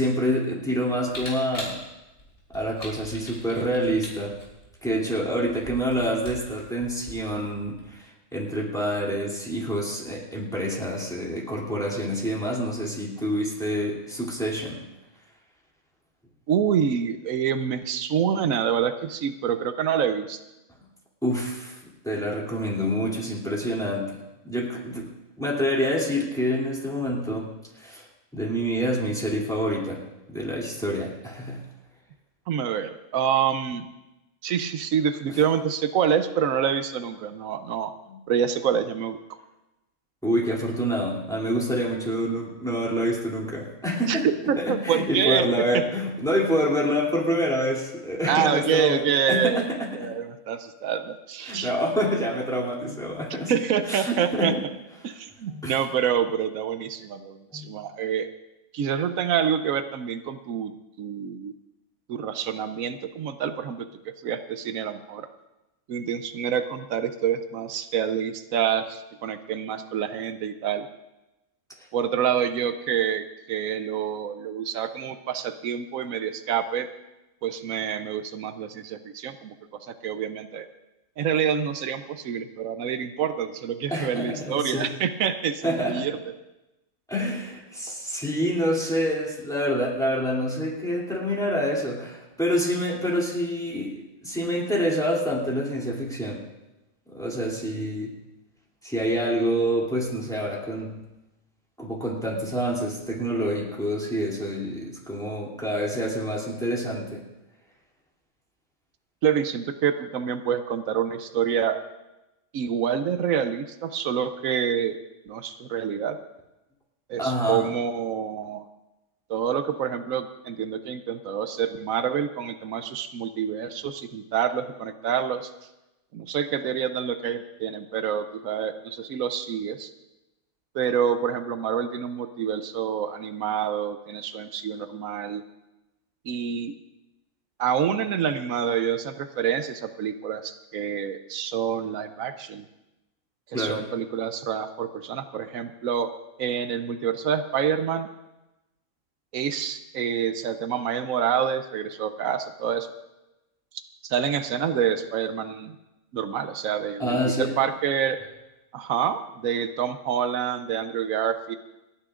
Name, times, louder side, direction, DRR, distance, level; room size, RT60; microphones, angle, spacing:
voice 1, 0.0-1.8 2.5-4.4 4.8-14.8 21.2-21.8 22.0-25.1 25.4-28.1 28.3-30.0 30.3-31.6 35.3-35.4 38.1-38.2 40.2-50.2 51.4-53.5 53.8-54.6 55.5-55.8 57.5-57.7 83.9-84.9 85.6-86.1 87.1-96.4 97.1-98.1 98.8-101.0 101.8-107.2 117.2-117.7 143.5-143.8 157.0-157.5, equal, 5° left, -3 dB, 2.8 m, -27 dB
Camera, 1.1-7.9, left 1 dB, 70° left, 4.2 m, -42 dB
voice 2, 16.5-20.4 32.5-33.9 34.4-37.9 38.3-39.2 44.1-45.7 48.3-49.7 49.9-51.7 53.3-54.5 55.0-58.3 58.7-61.5 62.1-65.3 65.9-70.9 71.9-76.9 77.4-79.5 79.8-80.7 81.2-86.2 109.2-111.8 112.5-115.0 115.3-116.2 117.1-118.6 119.3-125.5 126.1-129.9 130.7-135.4 136.3-136.8 137.6-142.7 143.5-146.1 146.4-148.1 149.3-152.9 154.0-155.8 156.1-158.2 158.7-161.6, right 8 dB, 90° right, 10 dB, 1.1 m, -27 dB
29.0 x 9.8 x 2.5 m, 0.98 s
omnidirectional pair, 1.4 m